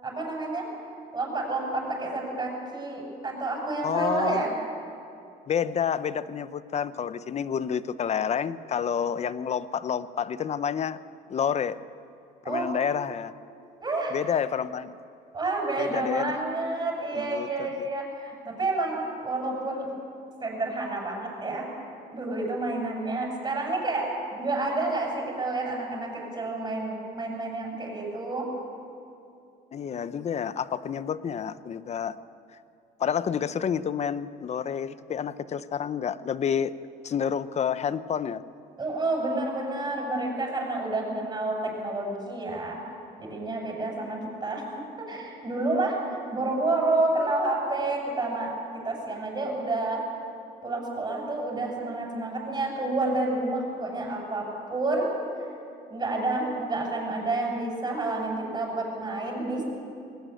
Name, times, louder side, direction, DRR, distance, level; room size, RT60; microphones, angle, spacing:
voice 1, 0.0-0.7 1.1-4.6 12.4-12.7 13.8-14.2 15.3-19.9 20.4-21.7 22.1-28.5 38.8-42.8 43.2-48.6 48.8-50.0 50.6-55.1 55.3-55.5 55.9-59.6, right 2 dB, 25° right, 0 dB, 7.8 m, -29 dB
voice 2, 3.8-4.4 5.5-11.0 11.3-11.8 12.5-13.3 14.1-14.9 15.8-16.2 17.1-17.9 29.7-32.2 33.0-36.7 37.0-38.4, left 7 dB, 40° left, 14 dB, 0.8 m, -29 dB
21.0 x 18.5 x 9.4 m, 2.6 s
cardioid pair, 110°, 17 cm